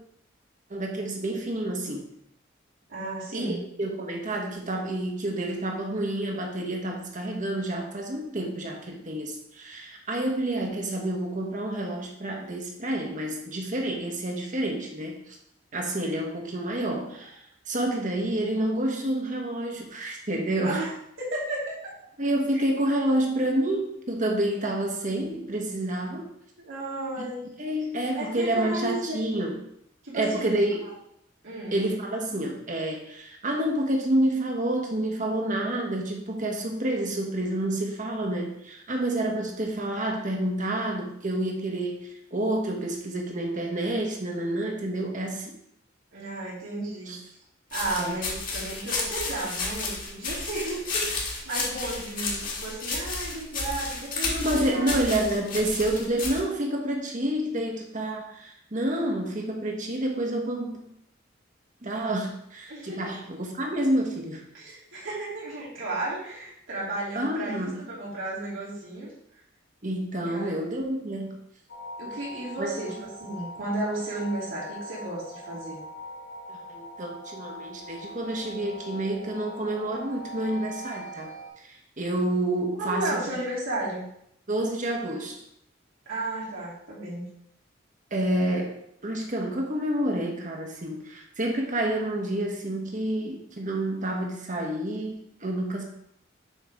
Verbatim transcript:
daqueles bem fininho, assim. Ah, sim. E eu comentado que, tava, e que o dele tava ruim, a bateria tava descarregando já, faz um tempo já que ele tem esse. Aí eu falei, ah, quer saber, eu vou comprar um relógio pra, desse pra ele, mas diferente, esse é diferente, né? Assim, ele é um pouquinho maior. Só que daí ele não gostou do relógio, entendeu? Aí eu fiquei com o relógio pra mim, que eu também tava sem, precisava. Ai, É, é porque ele é mais verdade. chatinho. Tipo É porque assim, daí hum, ele fala assim, ó, é, ah não, porque tu não me falou, tu não me falou nada, tipo, porque é surpresa, e surpresa não se fala, né? Ah, mas era pra tu ter falado, perguntado, porque eu ia querer outro, eu pesquiso aqui na internet, nananã, entendeu? É assim. ah, entendi. Ah, mas também foi pesado, né? Podia ser mais bonzinho, tipo assim, ai, obrigada, depois eu Mas ele- não, ele faço. agradeceu tudo, ele, não, fica pra ti, que daí tu tá, não, fica pra ti, depois eu vou dar. Digo, ai, eu vou ficar mesmo, meu filho. Claro, trabalhando pra isso, Ah, pra comprar os negocinhos. então, meu Deus, né? O que, e Mas você, tipo assim, quando é o seu aniversário, o que que você gosta de fazer? Ah, então, ultimamente, desde quando eu cheguei aqui, meio que eu não comemoro muito meu aniversário, tá? Eu Quando é o faço seu aniversário? doze de agosto. Ah, tá, tá bem. É, acho que eu nunca comemorei, cara, assim. Sempre caía num dia, assim, que, que não tava de sair. Eu nunca.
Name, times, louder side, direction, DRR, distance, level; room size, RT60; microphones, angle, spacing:
voice 1, 0.7-2.1 3.3-15.4 15.7-20.8 22.2-26.3 27.6-29.6 30.1-30.8 31.7-45.5 47.1-47.2 48.0-48.2 54.2-60.8 61.8-64.4 67.1-67.8 69.8-71.4 72.6-72.7 76.7-83.2 84.5-85.3 88.1-88.8 89.0-95.8, right 1 dB, 40° right, 1 dB, 1.4 m, -29 dB
voice 2, 2.9-3.6 20.6-20.9 21.2-21.8 26.6-27.5 28.1-29.3 30.0-30.6 31.4-31.8 46.1-47.2 47.7-55.1 61.9-62.1 62.7-63.1 64.5-69.1 70.2-70.6 72.0-72.9 73.2-75.8 82.8-84.0 86.0-87.3, right 2 dB, 85° right, -7 dB, 3.0 m, -33 dB
Animal footsteps on dry leaves, 47.7-56.4, left 3 dB, 45° left, 1.9 m, -32 dB
sound 1, 71.7-81.5, equal, 85° left, 2.8 m, -42 dB
7.0 x 5.7 x 3.7 m, 0.74 s
head